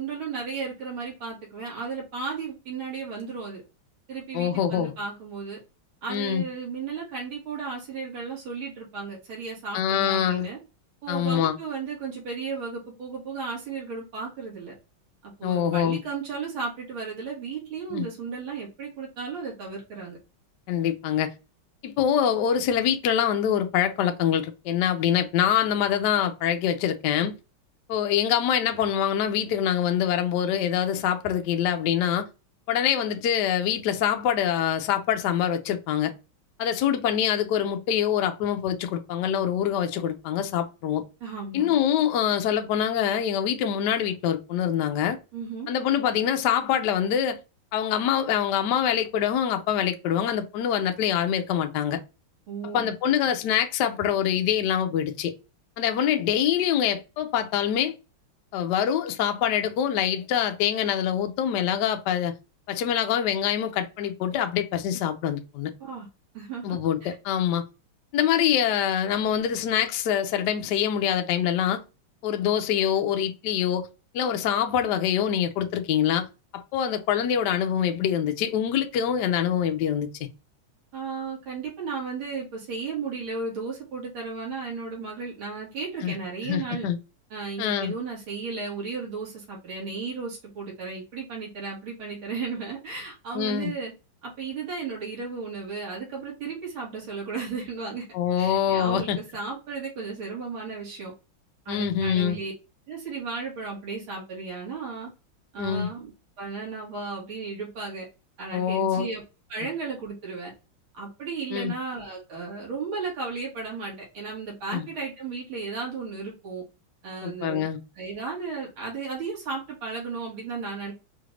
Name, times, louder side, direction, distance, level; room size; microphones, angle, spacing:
voice 1, 0.0-3.6 4.1-5.6 6.0-10.6 11.0-14.7 15.2-20.2 41.2-41.8 45.3-45.7 52.5-52.9 65.8-66.1 66.3-67.1 80.9-86.9 87.3-93.9 94.2-98.1 98.4-101.1 101.7-102.5 102.9-105.1 105.5-106.1 106.4-108.1 108.4-109.2 109.5-110.5 110.9-116.6 117.0-117.7 118.0-120.9, right 4 dB, 75° right, 2.6 m, -34 dB
voice 2, 4.3-4.9 6.1-6.4 9.7-10.5 11.1-11.5 15.4-16.0 17.9-18.1 20.7-21.3 21.8-27.3 27.9-32.3 32.7-36.1 36.6-41.0 41.5-45.2 45.7-47.4 47.7-52.0 52.7-55.3 55.8-57.9 58.5-62.3 62.7-65.7 66.6-67.6 68.1-71.8 72.2-73.9 74.1-76.3 76.5-80.1 86.0-86.1 86.4-87.0 87.6-87.9 93.3-93.7 98.1-99.2 101.7-102.4 105.6-105.9 108.5-109.1 111.5-111.7 114.7-114.9 117.2-117.8, left 9 dB, 75° left, 1.0 m, -25 dB
4.9 x 2.5 x 3.1 m
omnidirectional pair, 2.3 m